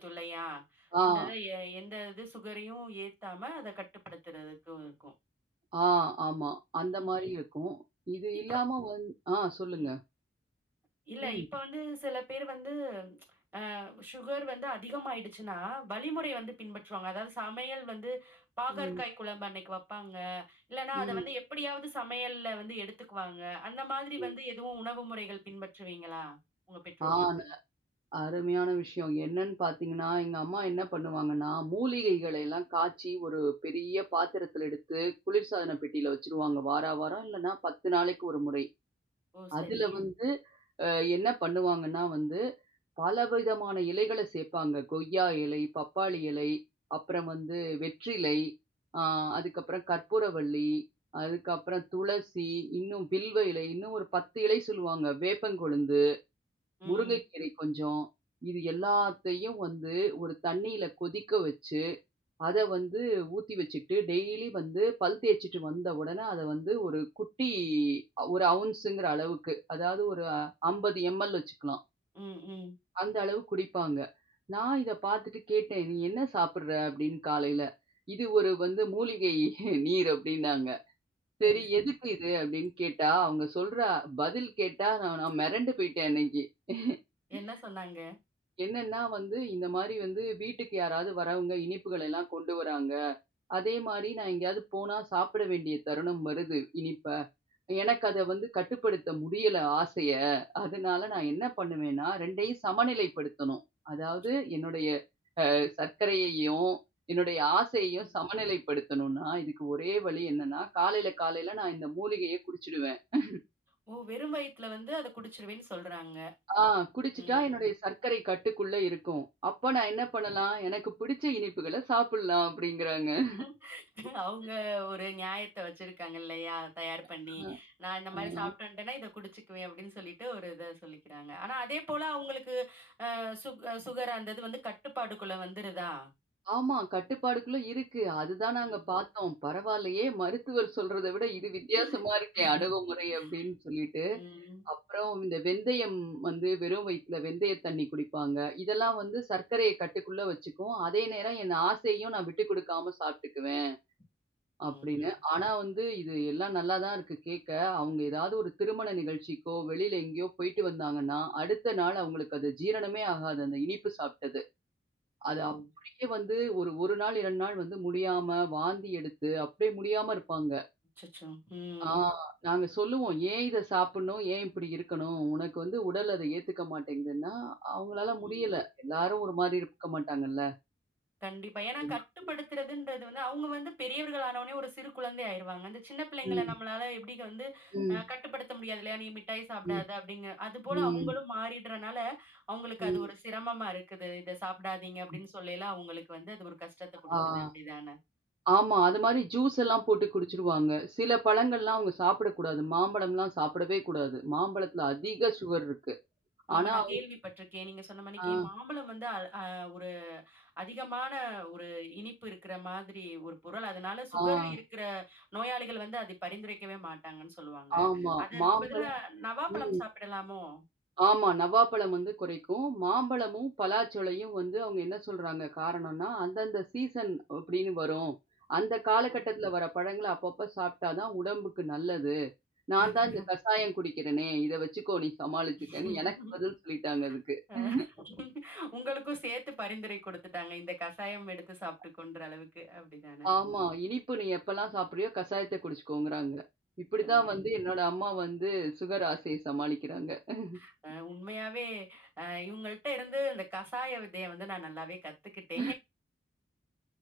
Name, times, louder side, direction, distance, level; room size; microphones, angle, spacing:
voice 1, 0.0-5.1 6.9-7.1 8.5-8.6 9.8-9.9 11.1-13.2 13.5-26.4 26.7-27.5 39.3-40.0 56.8-57.2 72.1-72.8 81.4-81.6 87.3-88.2 113.9-116.3 117.2-117.4 123.3-136.1 138.7-138.8 141.8-141.9 142.3-142.6 143.1-143.4 144.1-144.6 154.6-155.0 165.3-165.7 171.0-172.0 178.2-178.5 181.2-196.9 197.2-198.0 206.5-217.9 218.2-220.6 229.1-229.2 232.8-233.2 235.6-236.3 237.5-237.8 238.0-243.3 247.0-247.4 250.5-255.7, right 1 dB, 10° right, 1.8 m, -40 dB
voice 2, 0.9-1.3 5.7-7.8 8.1-10.0 11.2-11.5 18.7-19.0 20.9-21.3 24.2-24.4 27.0-27.6 28.1-38.7 39.5-40.4 40.8-42.5 43.0-46.6 46.9-48.5 48.9-50.8 51.1-56.2 56.8-58.1 58.4-62.0 62.4-67.1 67.4-71.8 73.0-74.1 74.5-77.7 78.1-80.8 81.4-87.0 87.3-87.4 88.6-93.1 93.5-97.3 97.7-103.6 103.9-105.0 105.4-106.8 107.1-113.4 116.5-123.4 127.4-127.6 128.1-128.5 136.5-144.2 144.7-153.8 154.6-164.4 165.2-165.5 166.0-170.6 171.8-180.5 181.8-182.0 186.2-186.5 187.7-188.0 189.7-189.8 190.7-191.1 192.8-193.1 197.1-197.5 198.5-206.0 206.5-207.0 208.2-208.5 214.1-214.6 217.7-218.9 219.5-219.8 221.0-228.1 228.5-232.3 232.7-237.8 243.2-246.4 246.8-250.6 255.6-255.7, right 3 dB, 30° right, 0.7 m, -31 dB
7.9 x 3.0 x 2.3 m
head